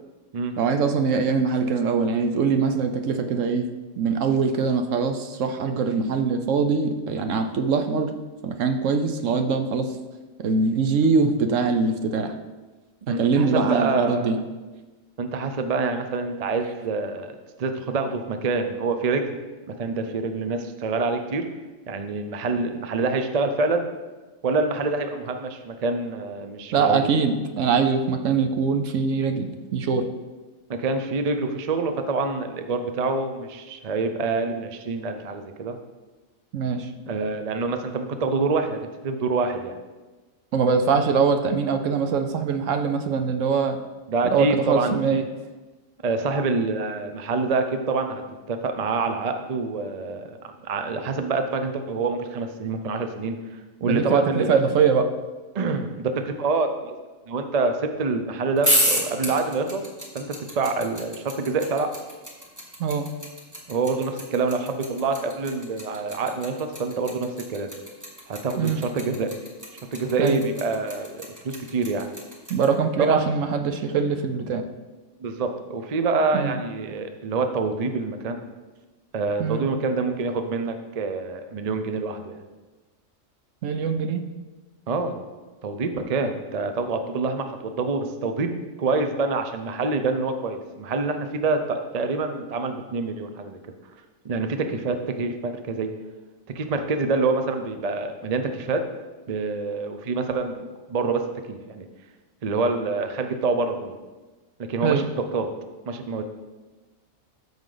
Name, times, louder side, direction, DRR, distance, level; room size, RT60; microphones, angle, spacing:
voice 1, 0.6-3.7 4.0-8.1 8.4-10.0 10.4-12.3 13.1-14.4 26.7-30.1 36.5-36.9 40.5-43.8 44.2-45.2 53.8-55.1 62.8-63.1 68.6-68.8 70.2-70.4 72.5-74.6 76.3-76.5 79.4-79.6 83.6-84.2 104.8-105.1, right 5 dB, 70° right, 7 dB, 1.0 m, -23 dB
voice 2, 13.1-14.3 15.2-19.3 19.7-21.4 21.9-23.9 24.4-27.0 30.7-35.7 37.1-39.8 44.1-45.2 46.0-48.2 48.5-53.4 53.8-54.6 55.5-56.9 57.3-59.8 60.1-60.3 60.5-61.9 63.7-67.7 68.3-69.3 69.9-72.1 73.0-73.3 75.2-78.4 79.1-82.4 84.9-85.2 85.6-93.6 94.2-95.9 96.5-98.8 99.3-101.2 101.5-101.9 102.4-103.9 104.7-105.0 105.3-105.5 105.9-106.2, right 3 dB, 40° right, 7 dB, 0.6 m, -26 dB
sound 1, 58.6-72.7, equal, 15° right, 1.4 m, -29 dB
13.0 x 5.4 x 3.9 m, 1.2 s
omnidirectional pair, 1.5 m